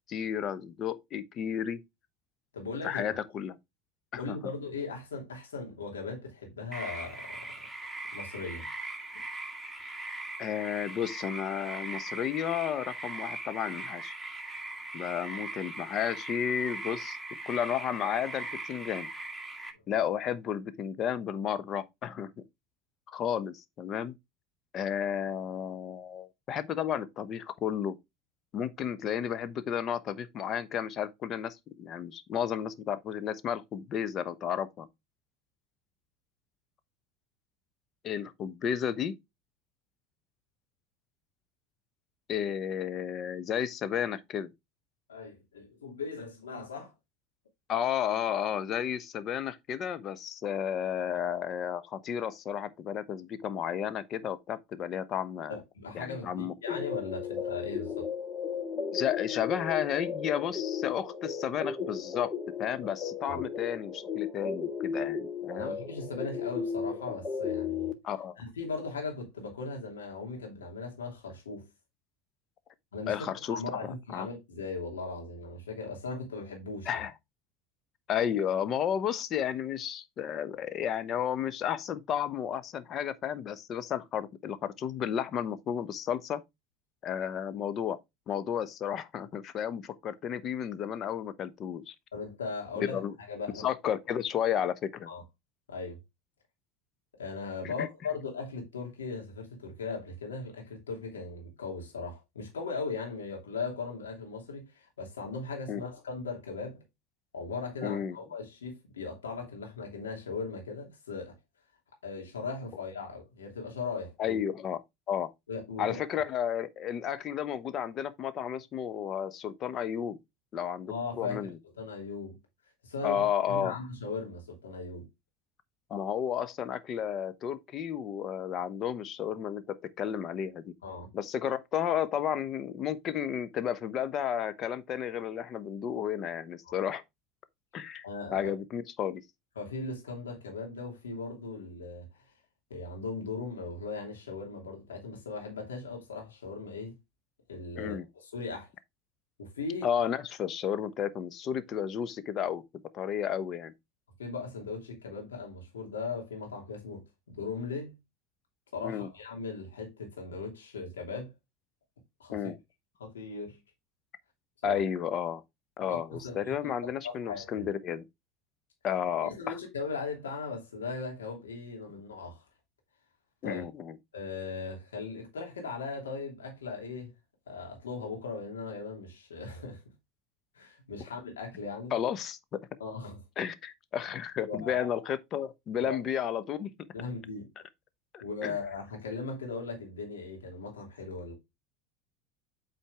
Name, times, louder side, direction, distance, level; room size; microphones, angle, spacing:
voice 1, 0.1-1.8 2.8-3.6 4.1-4.4 10.4-14.1 14.9-17.2 17.5-19.1 19.9-22.3 23.1-24.1 24.7-28.0 28.5-34.9 38.0-39.2 42.3-44.5 47.7-55.6 55.9-56.5 58.9-62.3 62.6-65.7 68.0-68.4 73.1-74.3 76.9-77.1 78.1-86.4 87.0-88.0 88.3-91.9 92.8-93.1 93.5-95.1 97.6-97.9 105.7-105.8 107.8-108.2 114.2-114.8 115.1-115.3 115.8-120.2 120.5-121.6 123.0-123.8 125.9-129.6 130.0-130.7 131.1-137.0 137.7-138.1 138.3-139.2 147.8-148.0 149.8-152.6 152.9-153.7 158.8-159.1 162.3-162.6 164.6-165.4 165.8-168.0 168.8-169.6 173.4-173.9 181.9-182.4 183.4-186.7 188.1-188.6, left 9 dB, 45° left, 0.9 m, -32 dB
voice 2, 2.5-3.2 4.2-7.7 8.1-8.7 9.1-9.2 19.7-19.8 45.1-46.9 55.5-58.1 63.3-63.4 65.5-67.9 68.4-71.7 72.9-77.0 92.1-93.0 93.3-93.7 95.1-95.2 95.7-96.0 97.2-106.8 107.3-111.3 112.0-114.4 115.5-116.0 120.9-122.4 122.8-125.1 130.8-131.1 136.7-136.8 138.0-138.5 139.6-142.1 142.7-146.9 147.5-148.7 149.4-149.9 154.2-158.0 158.7-161.3 162.2-162.4 163.0-163.6 164.6-164.8 165.9-167.7 169.2-172.4 173.4-173.7 174.1-177.1 177.5-179.8 180.5-181.9 182.8-183.2 184.5-184.9 185.8-186.0 186.9-187.5 188.2-191.3, left 4 dB, 85° left, 2.7 m, -38 dB
sound 1, 6.7-19.7, right 2 dB, ahead, 2.1 m, -40 dB
sound 2, 56.7-67.9, left 7 dB, 30° left, 1.6 m, -35 dB
8.3 x 4.4 x 3.5 m
hypercardioid pair, 80°, 0 cm